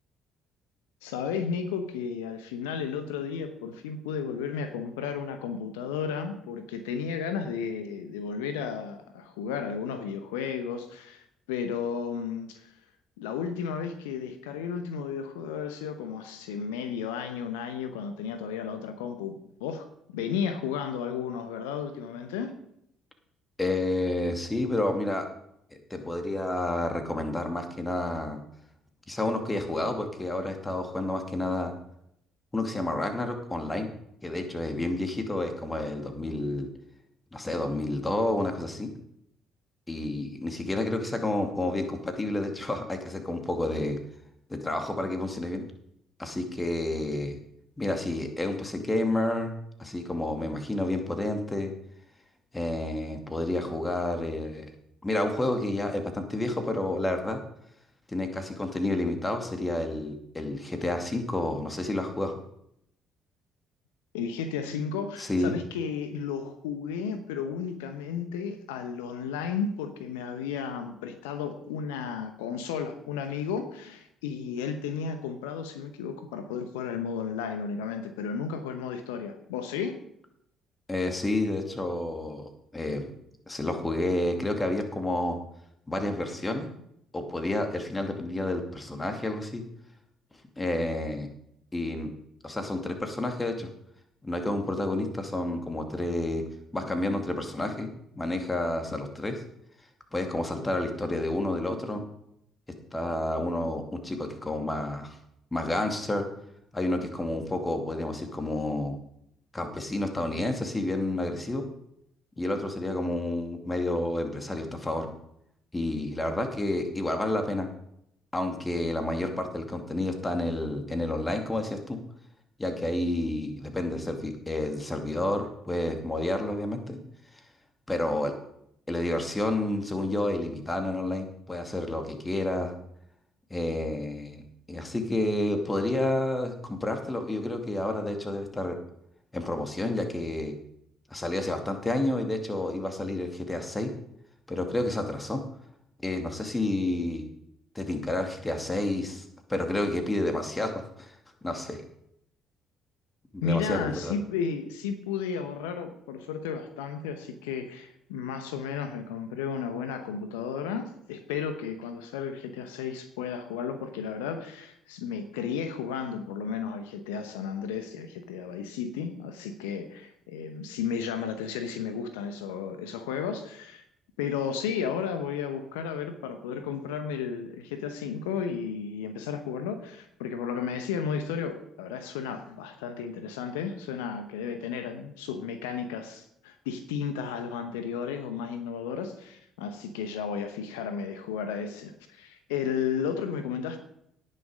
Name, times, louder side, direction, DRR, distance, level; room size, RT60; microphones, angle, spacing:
voice 1, 1.0-12.7 13.2-22.5 64.1-80.0 153.4-173.8 174.2-193.8, left 7 dB, 75° left, 9 dB, 0.9 m, -33 dB
voice 2, 23.6-25.3 25.7-28.4 29.1-31.7 32.5-33.9 34.2-36.7 37.3-38.9 39.9-44.0 44.5-45.6 46.2-47.4 47.8-49.5 49.8-51.7 52.5-54.7 55.0-57.4 58.1-62.4 65.2-65.6 80.9-83.1 83.5-85.4 85.9-86.7 87.1-89.6 90.6-91.3 91.7-92.1 92.4-93.7 94.2-96.4 96.7-97.9 98.2-99.4 100.1-102.0 102.9-105.2 105.5-106.3 106.7-109.0 109.5-111.6 112.4-115.1 115.7-117.7 118.3-122.0 122.6-127.0 127.9-128.3 128.9-132.7 133.5-138.8 139.3-140.5 141.1-143.9 144.5-145.4 146.0-147.3 147.7-149.2 149.5-151.1 151.4-151.8 153.3-154.1, left 1 dB, 20° left, 5 dB, 2.4 m, -30 dB
17.5 x 6.7 x 5.0 m, 0.74 s
figure-of-eight pair, 50°, 0 cm